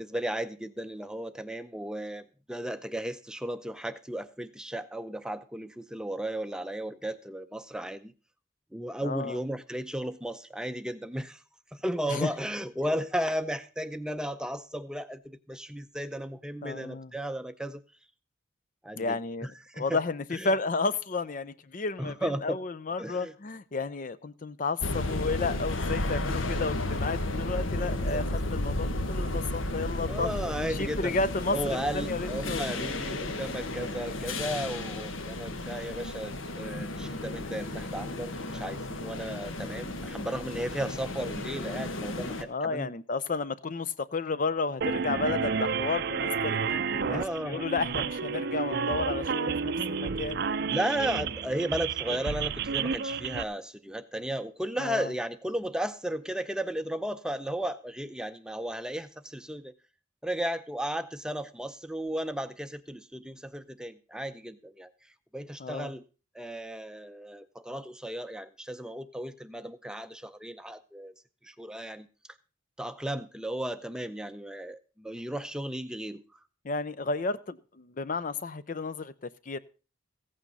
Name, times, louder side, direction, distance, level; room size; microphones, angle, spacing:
voice 1, 0.0-8.1 8.7-11.4 11.7-17.8 18.8-20.0 20.3-20.5 22.0-22.6 23.0-23.3 28.1-28.2 30.0-31.1 31.5-42.9 47.0-47.6 50.7-59.7 60.2-64.9 65.3-66.0 66.3-71.1 71.4-72.1 72.8-76.2, right 1 dB, 5° right, 0.6 m, -35 dB
voice 2, 9.0-9.4 12.1-12.3 16.6-17.1 19.0-19.5 19.7-32.7 42.4-50.4 54.8-55.1 65.6-65.9 76.6-79.1 79.5-79.6, left 3 dB, 40° left, 0.5 m, -32 dB
sound 1, 24.8-42.4, left 1 dB, 80° left, 1.3 m, -33 dB
sound 2, 44.8-53.4, right 5 dB, 55° right, 0.5 m, -30 dB
15.5 x 8.8 x 5.3 m
head